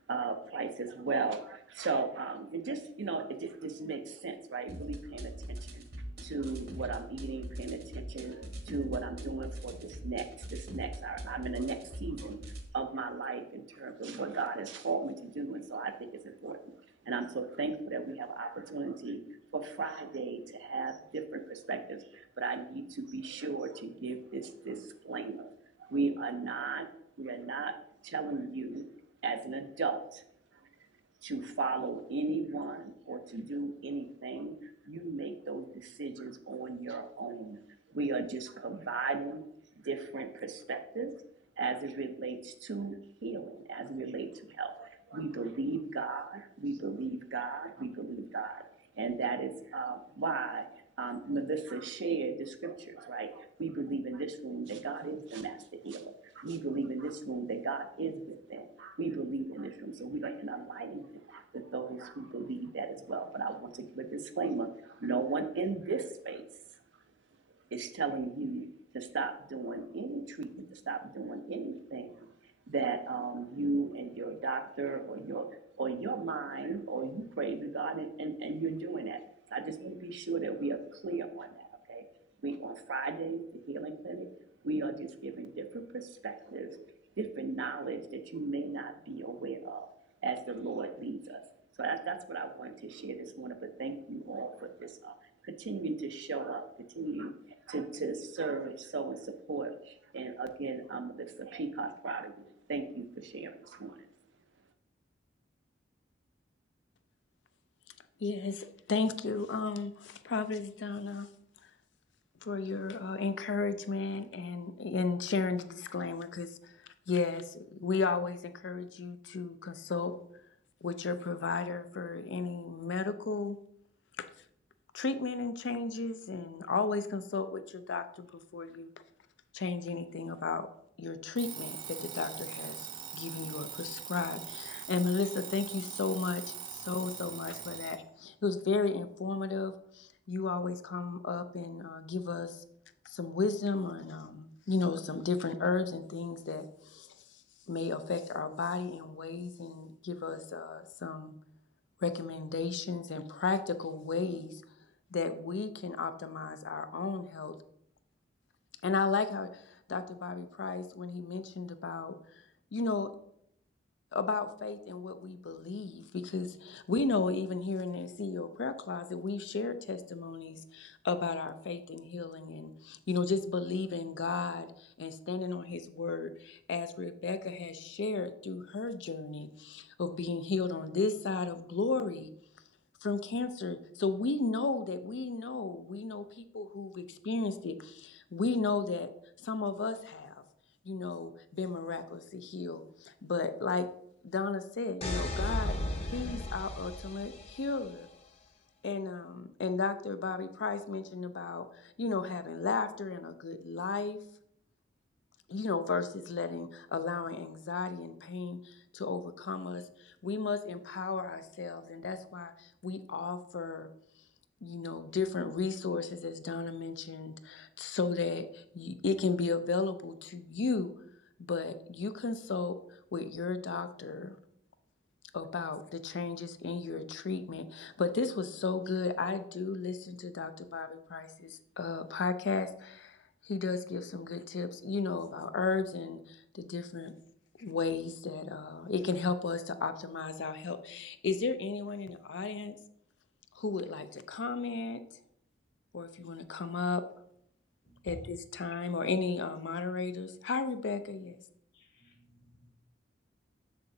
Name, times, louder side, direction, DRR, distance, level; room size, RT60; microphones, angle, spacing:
voice 1, 0.1-5.8 6.2-12.4 12.7-16.8 17.0-19.2 19.5-25.5 25.8-26.9 27.2-27.7 28.0-28.8 29.2-30.2 31.2-37.6 37.9-39.4 39.8-41.1 41.6-43.0 43.2-48.6 48.9-50.7 51.0-66.4 67.7-68.6 68.9-72.3 72.7-75.5 75.8-79.2 79.5-82.0 82.4-84.3 84.6-86.9 87.2-89.9 90.2-91.4 91.8-95.1 95.4-96.6 96.9-104.1, right 4 dB, 85° right, 7 dB, 0.6 m, -36 dB
sound 1, 4.7-12.7, equal, 55° right, 1.0 m, -42 dB
voice 2, 108.2-111.3 112.4-116.7 117.1-120.1 120.8-123.6 124.2-124.3 124.9-128.9 129.5-130.7 131.0-132.9 133.1-142.6 143.1-147.1 147.7-151.3 152.0-154.6 155.1-157.5 158.8-159.6 159.9-162.1 162.7-163.1 164.1-182.3 183.0-189.1 189.4-190.4 190.8-193.9 194.2-195.7 196.1-198.1 198.8-204.2 205.5-213.9 214.6-220.9 221.4-222.8 223.1-224.3 225.3-233.2 233.4-237.1 237.6-242.7 243.5-245.0 245.9-247.0 248.0-251.4, left 4 dB, 80° left, 12 dB, 0.5 m, -34 dB
Alarm, 131.4-138.1, right 9 dB, 25° right, 0.3 m, -42 dB
sound 2, 195.0-197.9, left 1 dB, 35° left, 0.7 m, -35 dB
voice 3, 251.7-252.7, left 1 dB, 65° left, 0 dB, 2.2 m, -64 dB
6.8 x 6.7 x 2.7 m, 0.70 s
head